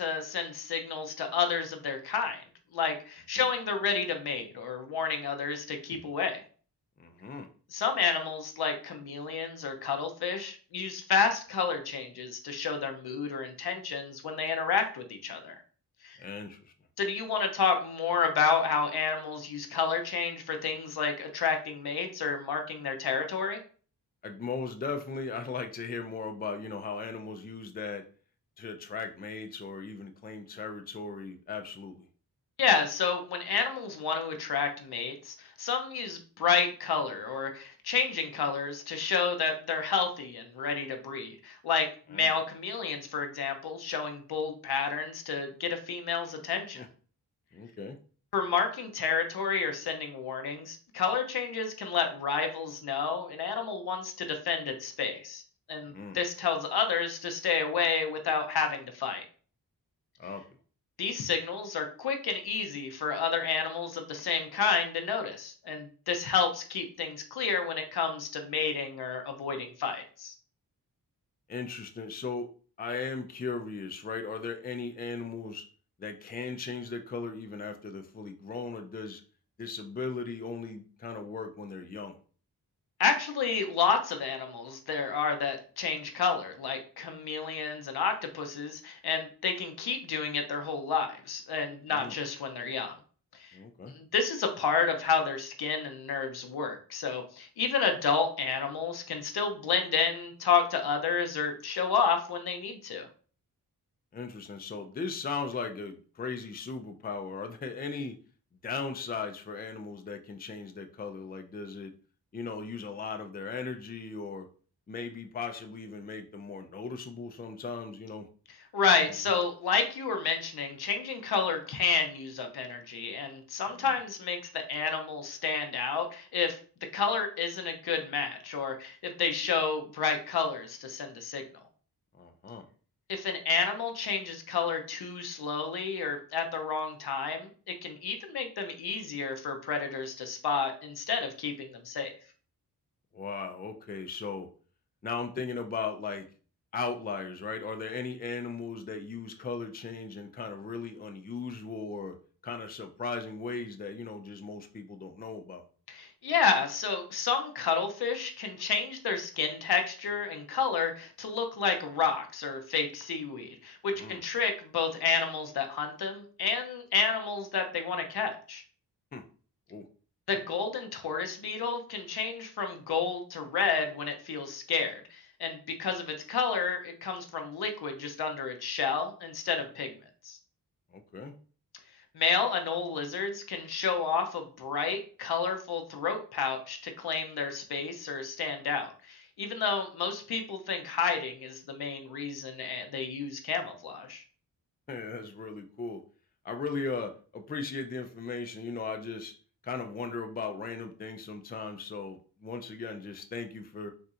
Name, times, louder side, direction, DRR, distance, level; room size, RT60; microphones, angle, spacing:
voice 1, 0.0-2.4 2.7-6.4 7.7-15.5 16.0-16.2 17.0-23.6 32.6-46.8 48.3-55.4 55.7-59.2 61.0-70.3 83.0-92.9 93.4-93.6 93.9-103.1 118.7-126.6 126.9-131.4 133.1-142.1 155.9-168.6 170.3-179.9 180.2-180.4 182.1-194.2, left 6 dB, 80° left, 5 dB, 0.7 m, -30 dB
voice 2, 7.0-7.5 16.2-16.7 24.2-28.0 28.6-32.0 42.1-42.3 46.7-46.9 47.5-48.0 55.9-56.2 60.2-60.4 71.5-72.5 72.8-75.6 76.0-79.2 79.6-82.1 91.9-92.2 93.5-93.9 104.1-108.2 108.6-111.9 112.3-114.5 114.9-118.3 123.7-123.9 132.2-132.7 143.1-144.5 145.0-146.3 146.7-152.2 152.4-155.6 164.0-164.2 169.1-169.2 169.7-169.9 180.9-181.3 194.9-196.0 196.4-199.3 199.6-203.9, left 4 dB, 25° left, 6 dB, 0.4 m, -37 dB
4.2 x 2.5 x 2.4 m, 0.40 s
cardioid pair, 50°, 38 cm